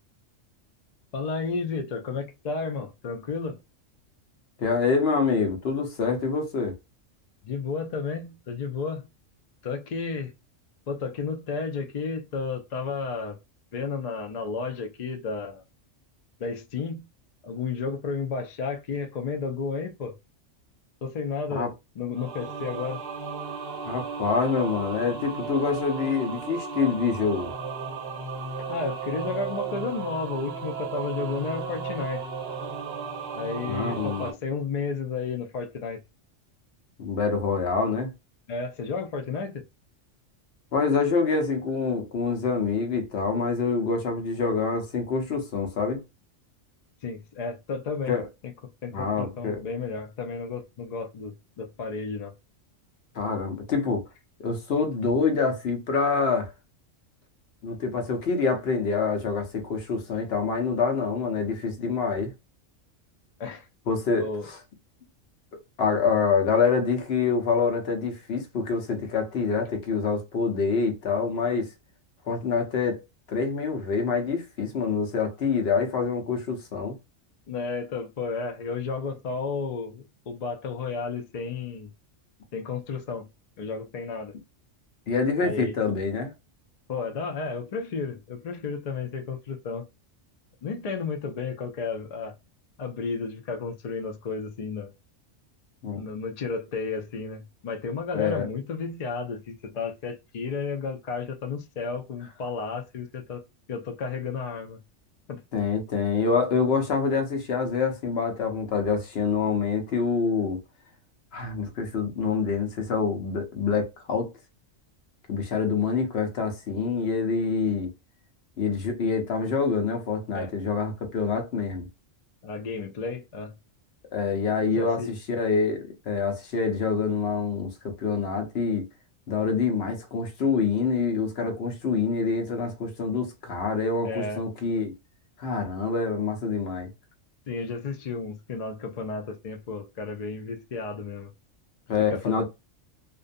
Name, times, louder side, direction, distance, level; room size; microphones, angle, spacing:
voice 1, 1.1-3.6 7.4-9.1 9.6-10.3 10.9-13.4 13.7-15.6 16.4-17.0 17.4-20.2 21.0-23.0 28.7-32.2 33.3-36.0 38.5-39.6 47.0-48.2 48.6-52.3 63.4-63.7 64.2-64.5 77.5-81.9 82.5-83.3 83.6-84.3 85.4-85.7 86.9-89.9 90.6-92.3 92.8-94.9 95.9-103.4 103.7-104.8 105.3-105.4 120.3-120.5 122.4-123.5 124.8-125.1 134.0-134.4 137.5-141.3 142.1-142.4, left 4 dB, 80° left, 0.3 m, -32 dB
voice 2, 4.6-6.8 21.6-21.7 23.8-27.5 33.7-34.3 37.0-38.1 40.7-46.0 48.1-48.3 48.9-49.6 53.1-54.0 54.4-56.5 57.6-62.3 63.9-64.6 65.8-71.7 72.3-76.9 85.1-86.3 95.8-96.1 98.1-98.5 105.5-110.6 111.3-114.3 115.3-117.9 118.6-121.9 124.1-128.9 129.3-134.9 135.4-136.9 141.9-142.4, left 5 dB, 60° left, 0.9 m, -26 dB
sound 1, 22.1-34.3, right 5 dB, 60° right, 0.7 m, -35 dB
2.5 x 2.2 x 2.5 m
omnidirectional pair, 1.3 m